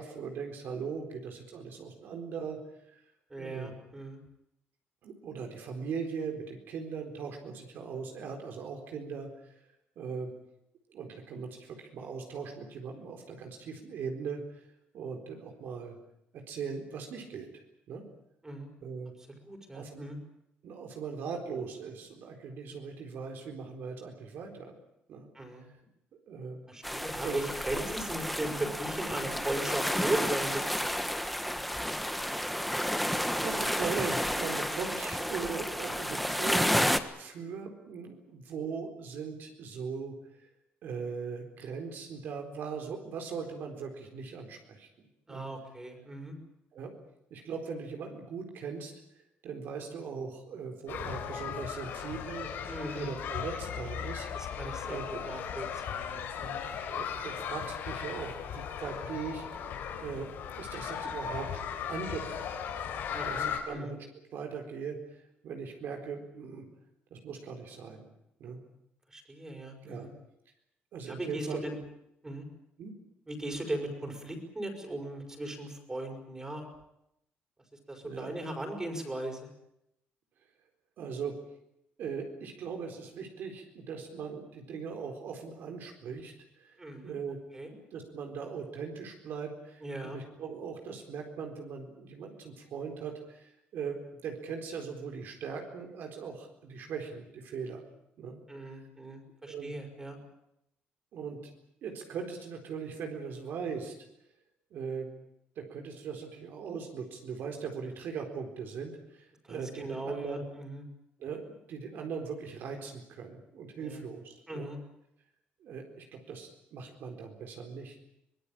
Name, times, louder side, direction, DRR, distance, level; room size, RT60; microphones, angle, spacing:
voice 1, 0.0-2.6 2.9-3.0 3.4-3.7 5.0-9.6 10.0-10.3 10.9-14.6 14.9-16.0 16.3-17.5 17.9-18.0 18.8-19.1 19.7-20.1 20.6-24.8 25.1-25.3 26.3-26.6 27.2-27.4 32.4-33.1 33.4-36.8 37.1-40.1 40.8-45.5 46.7-46.9 47.3-52.5 52.9-54.5 54.8-55.2 56.9-59.7 60.0-60.3 60.6-61.5 61.9-62.6 63.2-64.0 64.3-66.6 67.1-68.1 68.4-68.6 69.8-70.1 70.9-71.6 72.8-72.9 78.0-78.3 81.0-81.4 82.0-87.4 87.7-97.8 98.2-98.4 99.5-99.7 101.1-101.4 101.8-103.9 104.7-105.1 105.6-110.4 111.2-114.7 115.6-118.0, right 5 dB, 65° right, 3 dB, 4.2 m, -40 dB
voice 2, 3.3-4.2 18.4-18.7 19.4-20.2 25.3-25.6 26.7-30.6 45.3-46.4 52.7-53.1 54.3-56.6 63.1-63.9 69.1-70.1 71.1-71.8 72.2-72.5 73.3-76.7 77.9-79.5 86.8-87.1 87.5-87.7 89.8-90.2 98.5-100.2 109.4-110.8 113.8-114.0 114.5-114.8, right 1 dB, 15° right, 3 dB, 5.4 m, -38 dB
sound 1, 26.8-37.0, equal, ahead, 1.4 m, -31 dB
sound 2, 50.9-63.6, left 7 dB, 75° left, 4.8 m, -37 dB
24.0 x 19.5 x 8.8 m, 0.82 s
cardioid pair, 130°, 4 cm